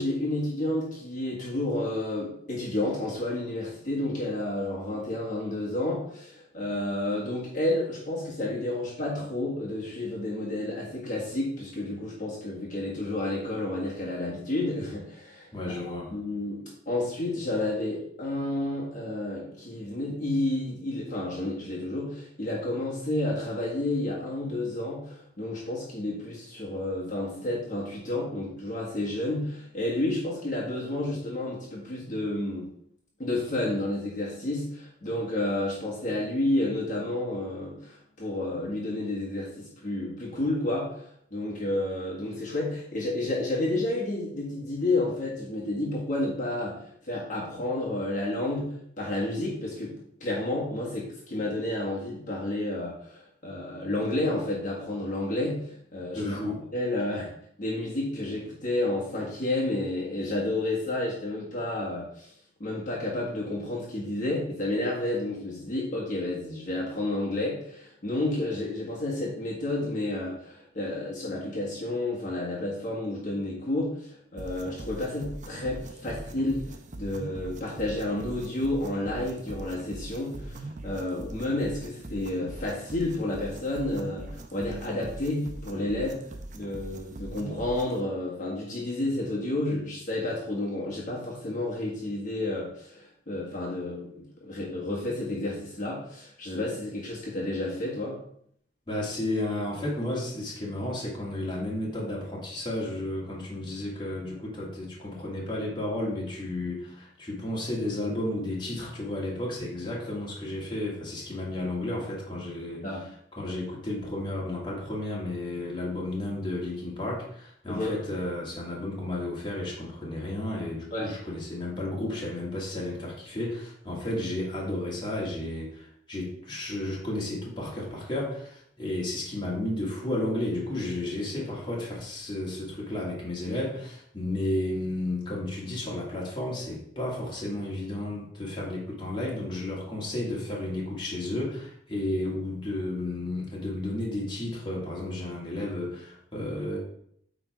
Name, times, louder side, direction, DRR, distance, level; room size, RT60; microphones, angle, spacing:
voice 1, 0.0-32.7 33.2-49.9 50.2-57.3 57.6-62.3 62.6-76.6 76.9-86.2 86.5-98.2 112.8-113.0 117.7-117.9 120.9-121.1, left 1 dB, 45° left, -5 dB, 1.8 m, -31 dB
voice 2, 15.5-16.1 56.1-56.6 98.9-112.8 113.4-146.8, left 1 dB, 25° left, -4 dB, 2.0 m, -32 dB
sound 1, 74.4-88.0, right 1 dB, 45° right, 0.7 m, -41 dB
8.6 x 3.9 x 4.7 m, 0.69 s
head